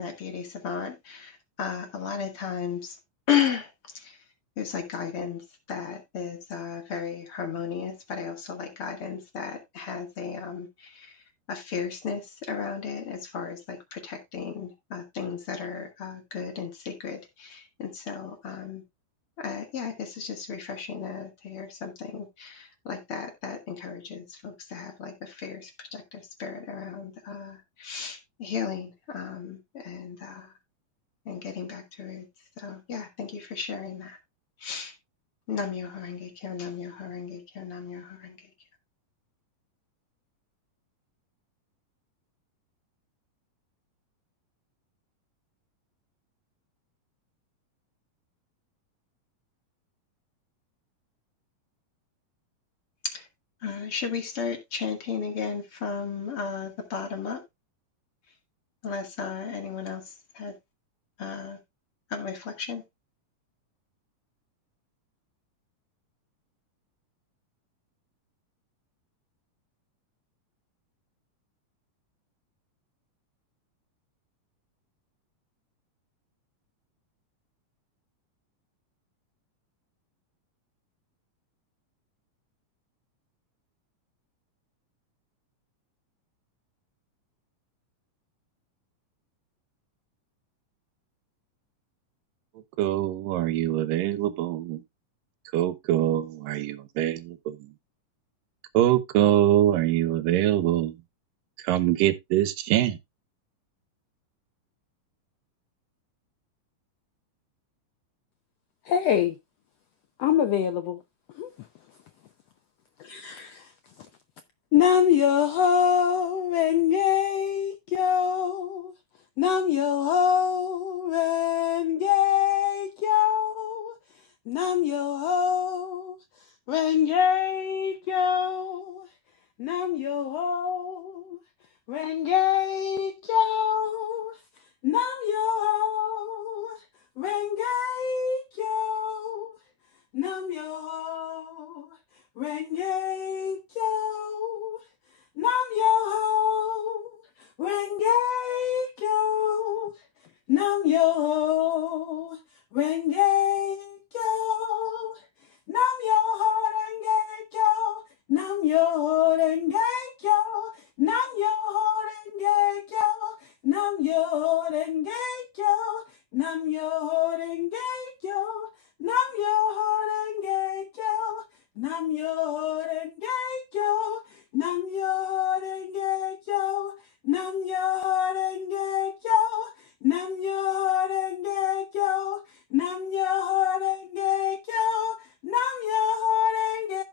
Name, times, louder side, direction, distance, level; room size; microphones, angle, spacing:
voice 1, 0.0-3.0 3.3-4.2 4.6-11.2 11.5-18.8 19.4-30.5 31.3-32.3 32.6-34.2 34.6-35.0 35.5-38.5 53.0-53.3 53.6-57.4 58.8-60.6 61.2-61.6 62.1-62.8, left 7 dB, 45° left, 2.6 m, -34 dB
voice 2, 92.8-94.8 95.5-97.7 98.7-100.9 101.6-103.0, right 12 dB, 85° right, 2.6 m, -24 dB
voice 3, 108.9-109.3 110.2-111.0 111.3-111.5 113.0-113.7 114.7-118.9 119.4-123.9 124.5-126.2 126.7-129.1 129.6-131.4 131.9-134.4 134.8-136.8 137.2-139.6 140.1-141.9 142.4-144.8 145.4-147.2 147.6-149.9 150.5-152.4 152.7-155.2 155.7-158.0 158.3-166.0 166.3-168.7 169.0-171.5 171.8-177.0 177.2-179.7 180.0-182.4 182.7-187.0, left 10 dB, 90° left, 1.4 m, -26 dB
15.5 x 6.0 x 2.4 m
omnidirectional pair, 3.9 m